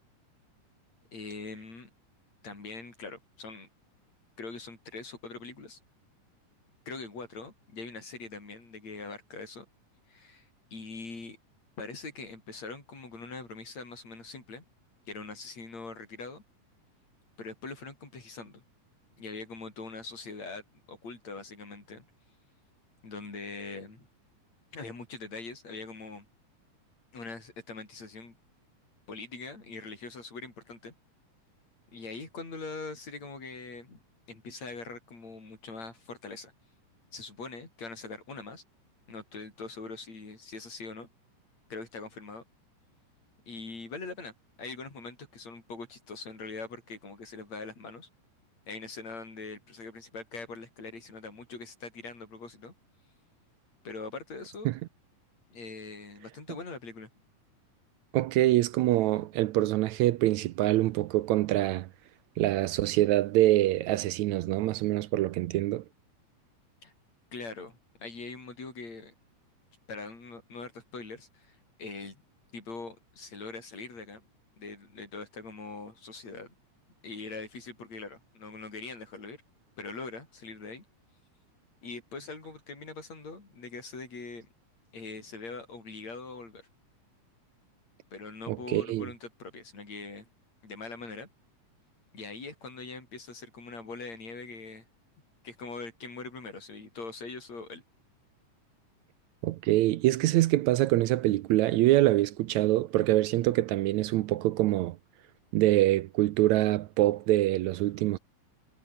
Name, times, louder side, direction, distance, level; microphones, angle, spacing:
voice 1, 1.1-1.9 2.4-3.7 4.4-5.8 6.9-9.6 10.1-11.4 11.8-14.6 15.1-16.4 17.4-18.6 19.2-22.0 23.0-24.1 24.7-26.3 27.1-28.3 29.1-30.9 31.9-34.0 34.3-36.5 37.1-38.6 39.1-41.1 41.7-42.4 43.5-44.3 44.6-48.1 48.7-52.7 53.8-54.8 55.5-57.1 66.8-66.9 67.3-69.1 69.9-72.1 72.5-74.2 74.6-76.5 77.0-79.4 79.8-80.8 81.8-84.5 84.9-86.6 88.1-90.3 90.6-91.3 92.1-94.8 95.4-97.8, left 3 dB, 55° left, 8.5 m, -42 dB
voice 2, 58.1-61.9 62.4-65.8 88.5-89.1 99.4-105.0 105.5-108.2, right 16 dB, 75° right, 1.8 m, -25 dB
omnidirectional pair, 3.7 m